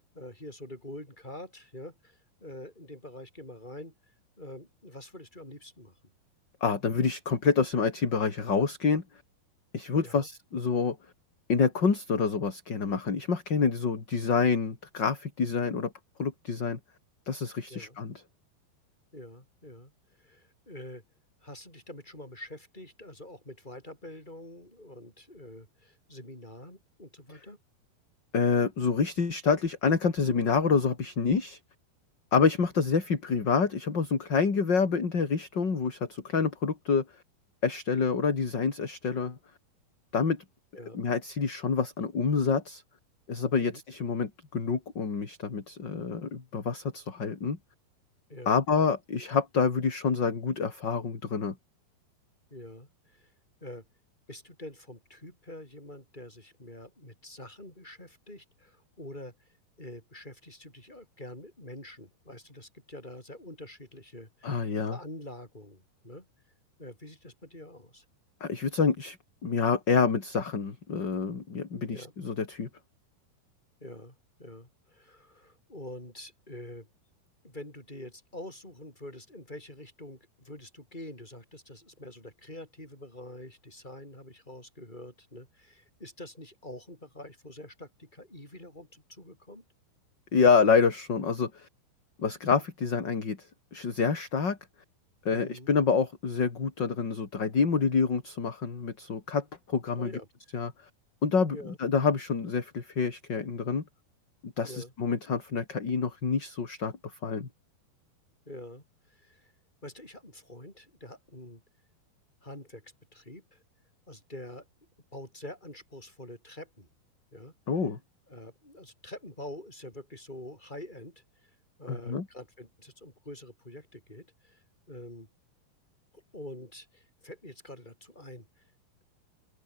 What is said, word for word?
äh, hier so 'ne Golden Card, ja, äh, in dem Bereich gehen wir rein. Ähm, was würdest du am liebsten machen? Ah, dann würde ich komplett aus dem I T-Bereich rausgehen. Ich würde Ja, was so in der Kunst oder so was gerne machen. Ich mache gerne so Design, Grafikdesign oder P Produktdesign. Das ist richtig ja, spannend. ja, ja. Äh, hast du dich damit schon mal beschäftigt, also auch mit Weiterbildung und, äh, Seminaren und so weiter? Äh, so richtig staatlich anerkannte Seminare oder so habe ich nicht, aber ich mache das sehr viel privat. Ich habe auch so 'n Kleingewerbe in der Richtung, wo ich halt so kleine Produkte erstelle oder Designs erstelle. Damit, äh, Ja, ja, erziele ich schon was an Umsatz. Es ist aber mhm, jetzt nicht im Moment genug, um mich damit, äh, über Wasser zu halten. ja, Aber ich habe da, würde ich schon sagen, gut Erfahrung drinne. ja. Äh, bist du denn vom Typ her jemand, der sich mehr mit Sachen beschäftigt oder, äh, beschäftigst du dich auch gern mit Menschen? Weißt du, das gibt ja da sehr unterschiedliche Ah, ja. Veranlagungen, ne? Äh, wie sieht das bei dir aus? Ah, ich würde sagen, ich ja, eher mit Sachen, äh, ja, bin ich Ja, so der Typ. ja, ja. Und, äh, wenn du dir jetzt aussuchen würdest, in welche Richtung würdest du gehen? Du sagtest, das ist mehr so der kreative Bereich, Design habe ich rausgehört, ne? Ist das nicht auch ein Bereich, wo sehr stark die K I wiederum zum Zuge kommt? Ja, leider schon. Also, was Grafikdesign angeht, sch sehr stark. Äh, ich Mhm. bin aber auch sehr gut da drin, so drei D-Modellierung zu machen. Mit so Ah CAD-Programme ja, gibt es ja. Und da b ja, da da habe ich schon sehr viele Fähigkeiten drin. Das ist ja, momentan von der K I noch nicht so stark befallen. ja. Weißt du, ich habe einen Freund, der hat 'n Handwerksbetrieb. Also, der baut sehr anspruchsvolle Treppen, ja? Oh, Äh, also, Treppenbau ist ja wirklich so High-End, äh, mhm. grad wenn's jetzt um größere Projekte geht. Ähm, und fällt mir jetzt grade dazu ein,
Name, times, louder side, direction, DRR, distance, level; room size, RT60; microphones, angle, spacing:
voice 1, 0.1-6.0 10.0-10.3 17.7-18.0 19.1-21.0 21.4-27.6 40.7-41.0 43.6-43.8 48.3-48.6 52.5-53.3 53.6-53.8 54.3-66.3 66.8-68.0 71.7-72.1 73.8-76.9 77.4-89.6 95.3-95.7 100.0-100.3 101.5-101.8 104.6-104.9 108.5-109.5 109.8-111.6 112.4-113.6 114.1-114.7 115.1-116.9 117.3-117.5 118.3-125.3 126.1-128.5, left 1 dB, 10° left, 7.8 m, -46 dB
voice 2, 6.6-9.0 9.7-11.0 11.5-15.9 16.2-16.8 17.3-18.1 28.3-31.6 32.3-37.0 37.6-39.4 40.1-40.4 40.9-42.8 43.3-47.6 48.5-51.5 64.4-65.0 68.4-69.2 69.4-72.7 90.3-91.7 92.2-93.4 93.7-94.6 95.2-100.1 100.5-100.7 101.2-103.8 104.4-106.9 107.2-107.5 117.7-118.0 121.9-122.2, left 5 dB, 30° left, 3.2 m, -27 dB
open air
omnidirectional pair, 4.7 m